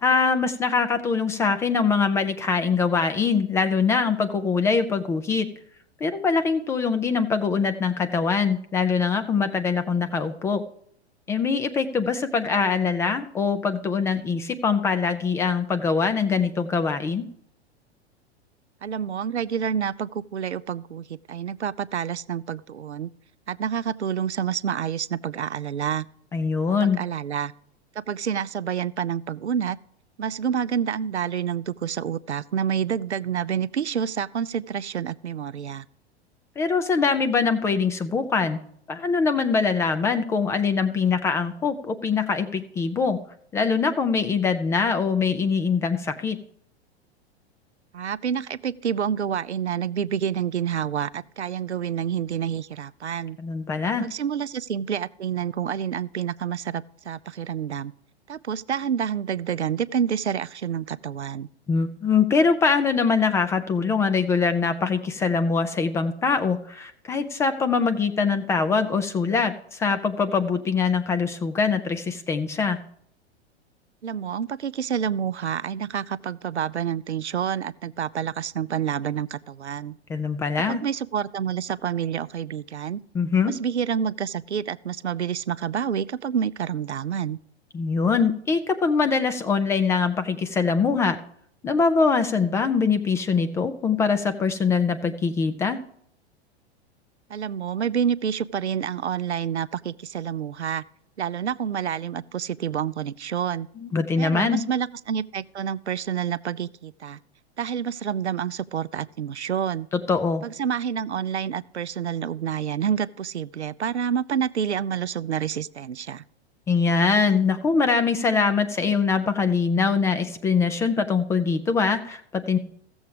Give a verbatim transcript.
Ah, mas nakakatulong sa akin ang mga malikhaing gawain, lalo na ang pagkukulay o pagguhit. Pero malaking tulong din ang pag-uunat ng katawan, lalo na nga kung matagal akong nakaupo. Eh, may epekto ba sa pag-aalala o pagtuon ng isip ang palagi ang paggawa ng ganitong gawain? Alam mo, ang regular na pagkukulay o pagguhit ay nagpapatalas ng pagtuon at nakakatulong sa mas maayos na pag-aalala o Ayun. pag-alala. Kapag sinasabayan pa ng pag-unat, mas gumaganda ang daloy ng dugo sa utak na may dagdag na benepisyo sa konsentrasyon at memorya. Pero sa dami ba ng pwedeng subukan? Paano naman malalaman kung alin ang pinakaangkop o pinaka-epektibo? Lalo na kung may edad na o may iniindang sakit. Ah, pinaka-epektibo ang gawain na nagbibigay ng ginhawa at kayang gawin ng hindi nahihirapan. Ganun pala. Magsimula sa simple at tingnan kung alin ang pinakamasarap sa pakiramdam. Tapos dahan-dahang dagdagan depende sa reaksyon ng katawan. Mm, pero paano naman nakakatulong ang regular na pakikisalamuha sa ibang tao kahit sa pamamagitan ng tawag o sulat sa pagpapabuti nga ng kalusugan at resistensya? Alam mo, ang pakikisalamuha ay nakakapagpababa ng tensyon at nagpapalakas ng panlaban ng katawan. Ganun Kapag pala? may suporta mula sa pamilya o kaibigan, mas Mhm. bihirang magkasakit at mas mabilis makabawi kapag may karamdaman. Yun. Eh kapag madalas online lang ang pakikisalamuha, nababawasan ba ang benepisyo nito kumpara sa personal na pagkikita? Alam mo, may benepisyo pa rin ang online na pakikisalamuha, lalo na kung malalim at positibo ang koneksyon. Buti Pero naman. mas malakas ang epekto ng personal na pagkikita dahil mas ramdam ang suporta at emosyon. Totoo. Pagsamahin ang online at personal na ugnayan hanggat posible para mapanatili ang malusog na resistensya. Ayan. Naku, maraming salamat sa iyong napakalinaw na eksplanasyon patungkol dito, ah. Pati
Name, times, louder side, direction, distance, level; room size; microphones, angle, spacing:
voice 1, 0.0-5.5 6.0-10.6 11.3-17.2 26.3-27.0 36.6-38.6 38.9-43.2 43.5-46.4 53.4-54.1 61.7-72.8 80.1-80.8 83.1-83.5 87.7-91.2 91.6-95.8 103.8-104.6 110.1-110.4 116.7-122.6, left 5 dB, 10° left, 0.3 m, -23 dB
voice 2, 18.8-23.1 23.5-26.1 26.8-27.5 28.0-29.8 30.2-35.9 47.9-53.4 54.0-57.9 58.3-61.5 74.0-80.0 80.7-83.0 83.5-87.4 97.3-100.8 101.2-103.7 104.2-107.2 107.6-109.9 110.4-116.2, right 8 dB, 80° right, 0.5 m, -28 dB
15.0 x 7.1 x 4.9 m
figure-of-eight pair, 95°, 33 cm